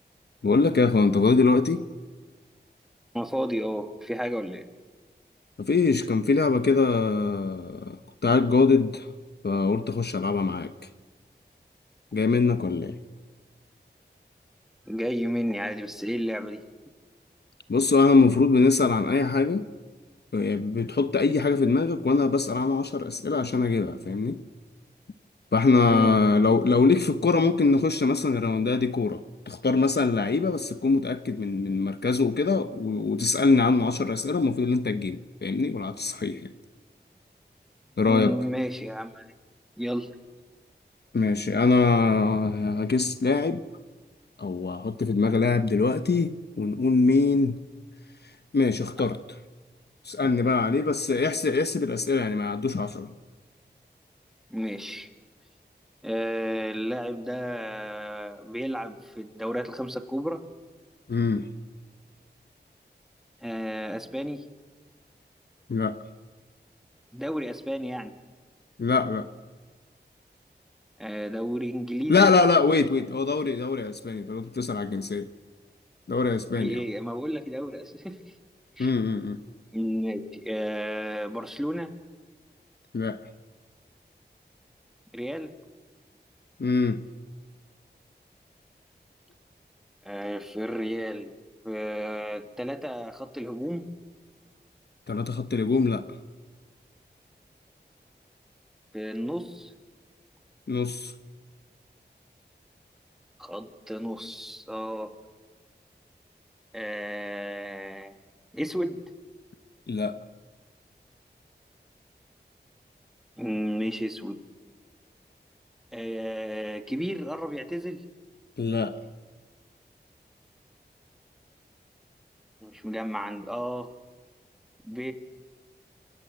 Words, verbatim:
بقول لك يا اخوان، انت فاضي دلوقتي؟ انا فاضي، اه في حاجة ولا ايه؟ مفيش. كان في لعبه كده، كنت قاعد جادد فقلت اخش العبها معاك. جاي منك ولا ايه؟ جاي مني عادي، بس ايه اللعبة دي؟ بص، انا المفروض بنسال عن اي حاجه. بتحط اي حاجه في دماغك وانا بسال عنها عشر اسئله عشان اجيبها، فاهمني؟ فاحنا امم لو لو ليك في الكوره ممكن نخش مثلا الراوندة دي كوره، تختار مثلا لعيبه بس تكون متاكد من من مركزه وكده، و- وتسالني عنه عشر اسئله، المفروض ان انت تجيبه، فاهمني؟ والعكس صحيح يعني. ايه رايك؟ ماشي يا عم. يلا. ماشي. انا هجس لاعب او هحط في دماغي لاعب دلوقتي ونقول مين. ماشي، اخترت. اسألني بقى عليه، بس احسب احسب الأسئلة يعني ما يعدوش عشرة. ماشي. آه اللاعب ده بيلعب في الدوريات الخمسة الكبرى. امم آه اسباني. لا. دوري اسباني يعني. لا لا آه دوري لا انجليزي. لا لا ويت ويت هو دوري دوري اسباني، ده كنت بتسأل على الجنسية. دوري في اسباني، اه. ايه، ما بقول لك دوري اسباني. امم ماشي. آه برشلونة. لا. ريال. امم آه في الريال. في ثلاثة خط الهجوم. ثلاثة خط الهجوم، لا. في النص. نص. خط نص، اه. آه، اسود. لا. مم، مش اسود. آه، كبير قرب يعتزل. لا. مش مجمع عند اه ب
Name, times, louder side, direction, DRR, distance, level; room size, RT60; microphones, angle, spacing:
voice 1, 0.4-1.9 5.6-9.1 9.4-10.7 12.1-13.0 17.7-19.7 20.3-24.4 25.5-36.5 38.0-38.3 41.1-43.6 44.4-47.6 48.5-49.2 50.0-53.1 61.1-61.5 65.7-66.0 68.8-69.3 72.1-75.3 76.1-76.8 78.8-79.4 82.9-83.2 86.6-87.0 95.1-96.1 100.7-101.1 109.9-110.2 118.6-119.0, left 4 dB, 65° left, 10 dB, 1.1 m, -23 dB
voice 2, 3.1-4.6 14.9-16.6 25.9-26.1 38.1-39.3 39.8-40.1 54.5-55.1 56.0-60.4 63.4-64.5 67.1-68.1 71.0-72.3 76.6-78.2 78.8-78.9 79.7-81.9 85.1-85.5 90.0-91.3 91.6-93.9 98.9-99.7 103.4-105.1 106.7-108.1 108.5-109.0 113.4-114.4 115.9-118.0 122.6-123.9 124.8-125.1, equal, ahead, 6 dB, 2.3 m, -32 dB
28.0 x 24.0 x 8.1 m, 1.4 s
wide cardioid pair, 60°, 18 cm